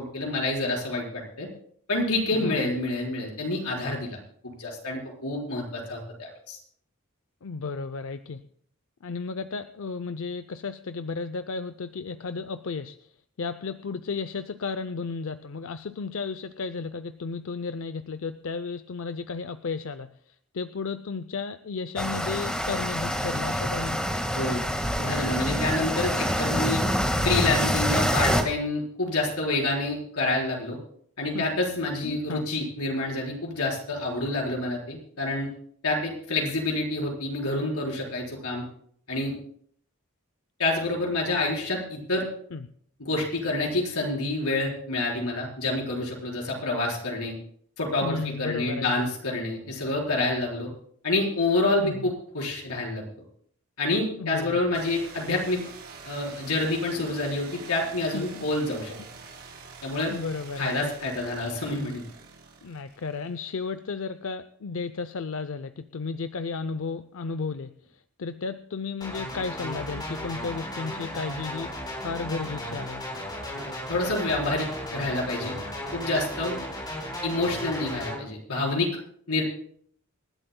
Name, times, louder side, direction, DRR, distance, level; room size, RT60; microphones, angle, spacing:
voice 1, 0.0-1.5 1.9-4.2 4.4-6.6 24.3-24.7 25.0-26.8 27.2-30.8 31.2-35.5 35.8-38.6 39.1-39.4 40.6-42.3 43.0-47.3 47.8-50.7 51.0-53.0 53.8-55.6 56.1-58.9 59.8-60.1 60.6-62.0 73.7-75.6 75.9-76.6 77.2-78.9 79.3-79.4, left 2 dB, 90° left, -1 dB, 4.4 m, -28 dB
voice 2, 2.3-2.7 7.4-8.4 9.0-13.1 13.4-20.1 20.5-24.0 26.5-26.7 31.3-31.5 32.0-32.4 42.5-42.6 48.0-49.1 51.8-52.1 54.2-54.6 58.1-58.5 60.1-60.9 62.6-67.7 68.2-71.7 72.0-73.0, left 4 dB, 60° left, 12 dB, 0.5 m, -33 dB
sound 1, 22.0-28.4, equal, 5° left, 1.6 m, -26 dB
sound 2, 54.7-63.5, right 4 dB, 75° right, 3.9 m, -45 dB
sound 3, 69.0-78.2, equal, 20° left, 3.9 m, -35 dB
28.0 x 11.5 x 2.2 m, 0.64 s
head